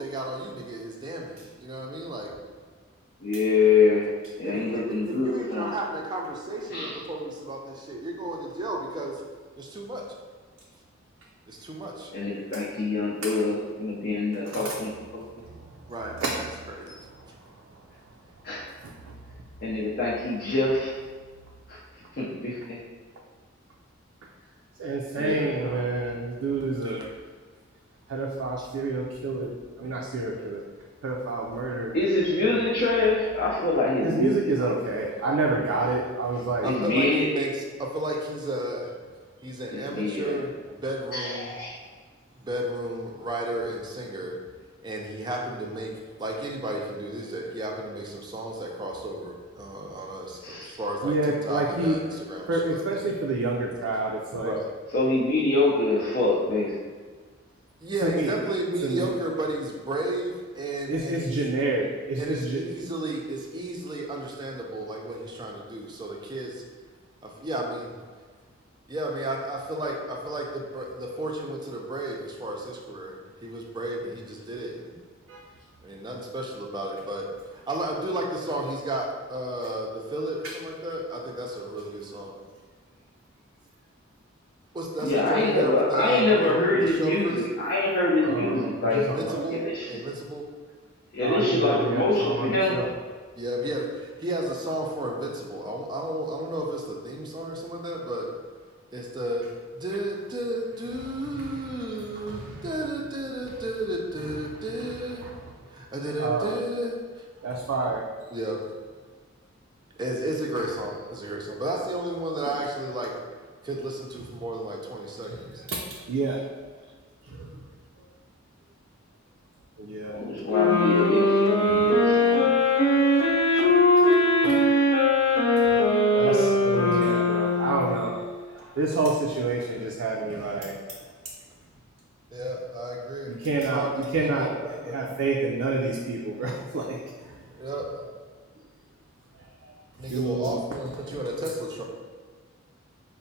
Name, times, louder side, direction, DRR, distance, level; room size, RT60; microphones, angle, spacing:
voice 1, 0.0-2.3 4.4-9.1 9.6-10.0 11.5-12.1 15.9-16.4 16.8-16.9 26.8-27.1 28.6-28.7 32.4-32.6 36.6-38.9 39.4-41.5 42.4-44.3 44.8-45.9 46.2-51.2 51.5-53.0 54.4-54.7 57.8-61.4 62.2-66.6 67.2-68.0 68.9-75.0 75.8-82.4 84.7-87.5 89.0-90.5 93.4-98.3 98.9-99.5 99.7-105.3 105.7-107.2 108.3-108.6 110.0-113.1 113.6-115.5 126.1-126.8 132.3-133.4 133.7-135.1 137.5-138.0 140.0-141.8, right 1 dB, 20° right, 0 dB, 0.4 m, -33 dB
voice 2, 3.2-4.1 4.4-5.8 6.7-7.0 12.1-15.4 18.4-18.6 19.6-20.9 21.7-21.8 22.2-22.8 25.2-25.7 31.9-34.7 36.6-37.3 39.7-40.4 41.1-41.8 50.4-50.8 54.9-56.7 85.0-89.1 89.5-89.9 91.1-92.8 120.1-122.5, left 2 dB, 50° left, -6 dB, 0.5 m, -25 dB
voice 3, 14.4-14.8 15.4-15.8 16.2-16.9 17.3-17.8 18.8-19.2 24.8-27.0 28.1-30.6 31.0-32.0 34.0-36.7 51.0-52.0 52.5-54.5 58.0-58.4 58.8-59.1 60.9-62.6 75.3-75.4 80.4-80.5 82.1-82.2 85.0-85.1 88.2-89.4 91.2-92.9 101.4-101.8 102.1-102.7 104.2-104.6 105.2-105.5 106.2-106.5 107.4-108.0 110.6-110.7 115.2-115.4 115.7-116.4 117.2-117.6 119.8-120.2 121.7-122.0 122.6-122.7 123.9-124.1 124.4-124.6 125.3-125.8 126.2-128.2 128.5-131.0 133.3-134.6 134.8-137.0 137.2-137.5 139.3-139.7 140.0-140.6, right 3 dB, 90° right, -2 dB, 0.4 m, -29 dB
sound 1, 120.5-128.2, left 2 dB, 75° left, 1.0 m, -21 dB
5.4 x 2.1 x 2.6 m, 1.5 s
head